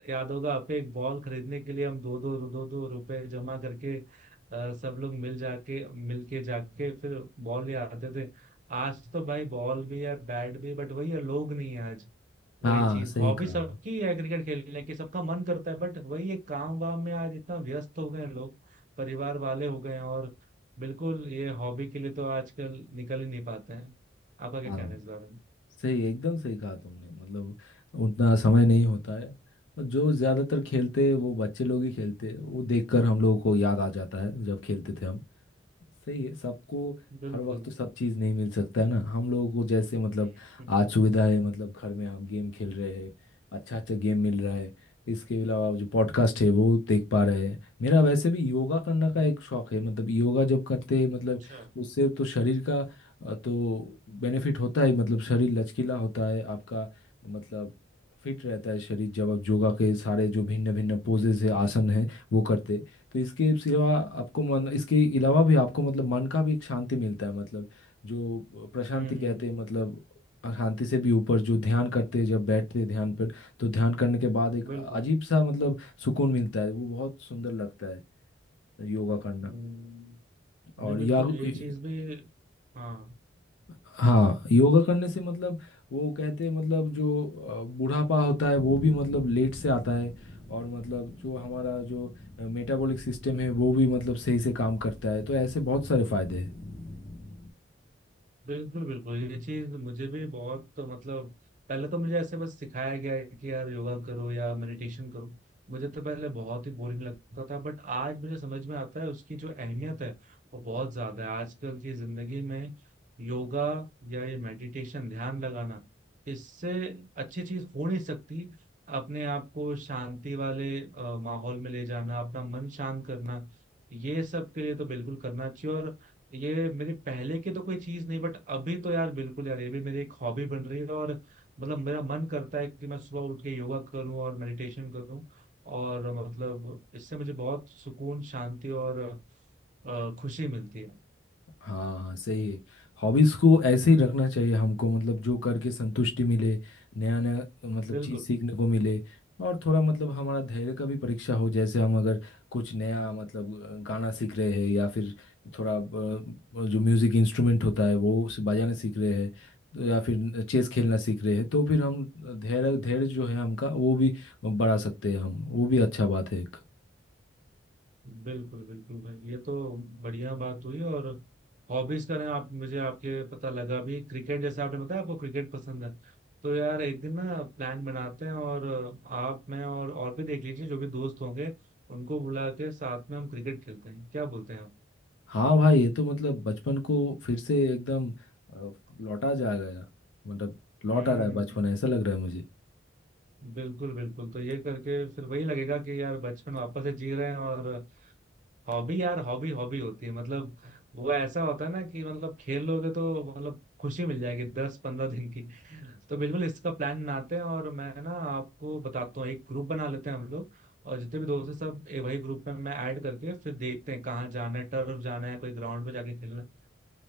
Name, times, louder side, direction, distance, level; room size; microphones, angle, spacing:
voice 1, 0.0-12.1 12.6-18.5 19.0-20.3 20.8-23.9 24.4-25.4 37.2-37.7 51.5-51.7 68.9-69.4 74.6-75.0 79.4-80.2 80.8-82.2 82.7-83.1 98.4-101.3 101.7-105.4 105.7-112.7 113.2-115.8 116.3-118.5 118.9-123.5 123.9-135.2 135.7-139.2 139.8-140.9 147.9-148.2 168.0-171.2 171.7-176.1 176.4-181.5 181.9-184.7 190.9-191.6 193.4-198.1 198.7-210.4 210.8-216.7, right 2 dB, 40° right, 0.6 m, -34 dB
voice 2, 12.6-13.6 24.7-24.9 25.8-27.5 27.9-29.3 29.8-35.2 36.1-36.9 37.3-43.1 43.5-44.7 45.1-52.9 53.2-56.9 57.2-57.7 58.2-62.8 63.1-67.7 68.0-69.9 70.4-78.0 78.8-79.5 80.8-81.6 83.9-90.1 90.5-92.1 92.4-96.5 141.6-149.0 149.4-155.1 155.5-166.4 185.3-188.1 188.5-188.7 189.0-189.9 190.3-190.5 190.8-192.4, left 2 dB, 85° left, 0.5 m, -26 dB
sound 1, 88.5-97.5, left 1 dB, 20° left, 0.7 m, -45 dB
2.7 x 2.0 x 3.2 m
head